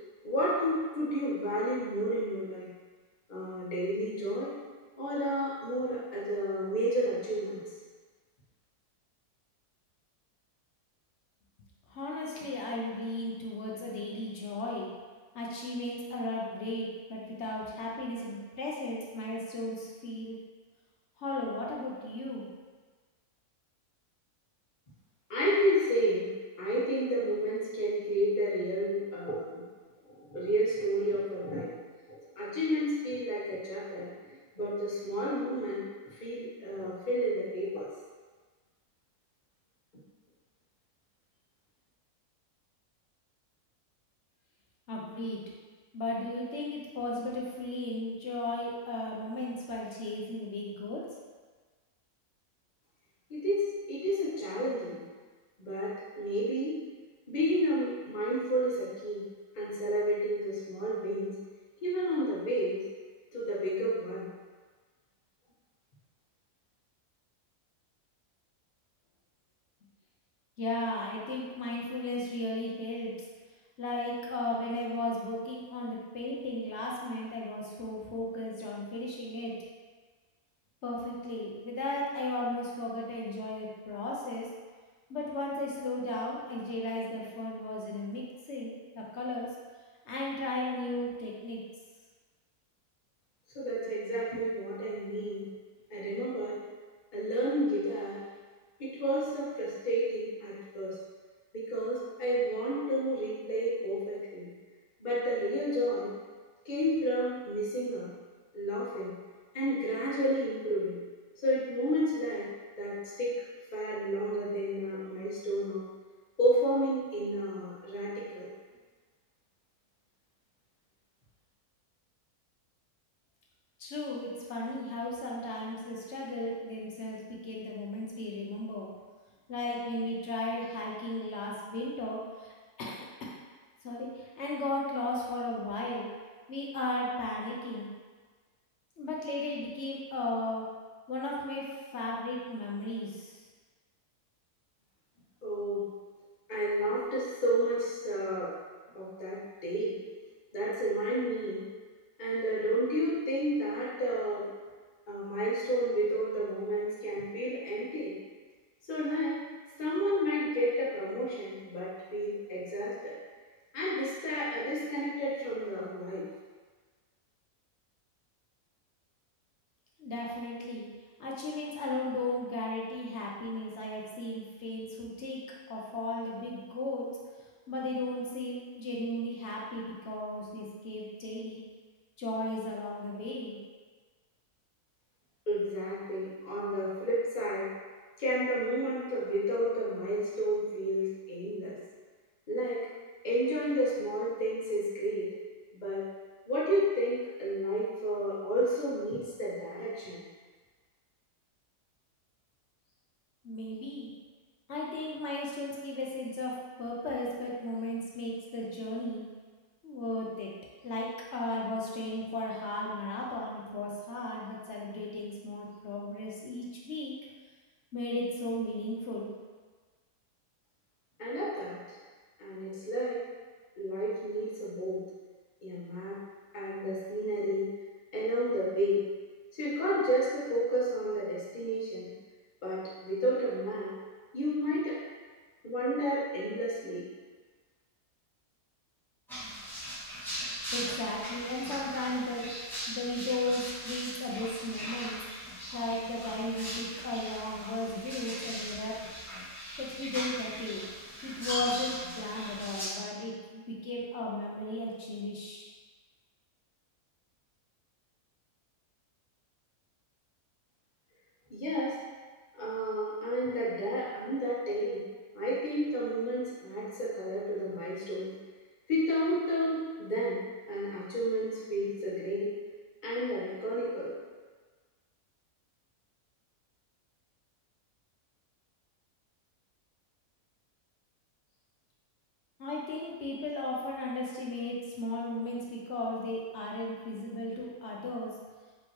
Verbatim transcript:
What you put you value more in your life? Uh, daily joy or uh, more uh, the major achievements? Honestly, I lean towards a daily joy. Achievements are great, but without happiness in presence, milestones feel hollow. What about you? I feel same. I think the moments can create the real, uh, real story of our life. Achievements feel like a chapter, but the small moment feel uh, fill in the papers. Agreed. But do you think it's possible to fully enjoy uh, moments while chasing big goals? It is it is a challenging, but maybe being a mindful is a key and celebrating the small wins, even on the ways to the bigger one. Yeah, I think mindfulness really helps. Like uh, when I was working on the painting last month, I was so focused on finishing it perfectly. With that, I almost forgot to enjoy the process. But once I slowed down, I realized the fun was in mixing the colors and trying new techniques. So that's exactly what I mean. I remember uh, learning guitar. It was uh, frustrating at first because I want to replay perfectly. But the real joy came from missing up, laughing, and gradually improving. So it moments like that stick far longer than a milestone of performing in a radical. True, it's funny how sometimes the struggle themselves became the moments we remember. Like when we tried hiking last winter, sorry, and got lost for a while. We are panicking, but later it became uh, one of my favorite memories. Oh, I laughed so much uh, of that day. That's remind me. And uh, don't you think that uh, a milestone without the moments can feel empty? So like someone might get a promotion but feel exhausted and dista- uh, disconnected from the life. Definitely. Achievements alone don't guarantee happiness. I have seen friends who take off all the big goals, but they don't seem genuinely happy because they skip daily joys along the way. Exactly. On the flip side, can the moment without a milestone feels aimless? Like enjoying the small things is great, but what do you think life uh, also needs the direction? Maybe. I think milestones give a sense of purpose, but moments makes the journey worth it. Like uh, I was training for a hard marathon. It was hard, but celebrating small progress each week made it so meaningful. I love that. And it's like life needs a both a map and the scenery along the way. So you can't just focus on the destination, but without a map, you might wander endlessly. Exactly, and sometimes the, the detours create the best moments, like the time we took a long bus route and ended up at hidden cafe. It wasn't planned at all, but it became a memory I cherish. Yes, uh, and the da- and that daring. I think the moments adds a color to the milestones. Without um, them, an achievement feels uh, great and uh, mechanical. I think people often underestimate small moments because they aren't visible to others.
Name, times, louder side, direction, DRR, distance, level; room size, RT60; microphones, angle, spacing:
voice 1, 0.2-2.7 3.3-4.5 5.0-7.6 25.3-26.3 26.6-29.6 30.1-31.7 32.1-34.1 34.6-37.9 53.3-55.0 55.6-56.7 57.3-59.2 59.5-61.4 61.8-62.8 63.3-64.3 93.5-95.5 95.9-96.6 97.1-98.2 98.8-101.0 101.5-104.5 105.0-106.2 106.6-108.1 108.5-109.2 109.5-111.0 111.4-112.5 112.8-113.3 113.7-115.8 116.4-118.5 145.4-145.8 146.5-148.5 148.9-150.0 150.5-151.7 152.2-154.5 155.1-158.2 158.9-159.4 159.8-163.2 163.7-166.3 185.5-187.7 188.2-191.8 192.5-192.9 193.2-195.3 195.8-196.0 196.5-200.2 221.2-222.0 222.4-223.2 223.8-225.0 225.6-226.2 226.5-227.7 228.1-229.0 229.5-232.1 232.6-233.9 234.3-235.0 235.6-237.1 261.5-262.0 262.6-265.0 265.3-268.3 268.9-270.4 270.7-272.5 273.0-274.1, equal, 35° left, -7 dB, 1.0 m, -31 dB
voice 2, 11.9-14.9 15.3-20.4 21.2-22.5 44.9-45.5 45.9-51.1 70.6-73.1 73.8-79.6 80.8-84.5 85.1-89.5 90.1-91.6 123.8-128.9 129.5-132.5 132.8-133.4 133.8-136.1 136.5-137.9 139.0-140.7 141.1-143.4 170.0-170.9 171.2-175.4 175.7-177.1 177.7-181.6 182.2-183.6 203.4-204.1 204.7-209.2 209.8-210.5 210.8-217.2 217.9-219.3 240.7-242.5 242.9-245.2 245.7-249.0 249.8-250.9 251.2-255.7 282.6-288.3, left 1 dB, 60° left, -3 dB, 0.8 m, -35 dB
sound 1, 239.3-252.9, equal, ahead, 0.8 m, -39 dB
4.7 x 3.1 x 3.1 m, 1.4 s
omnidirectional pair, 1.6 m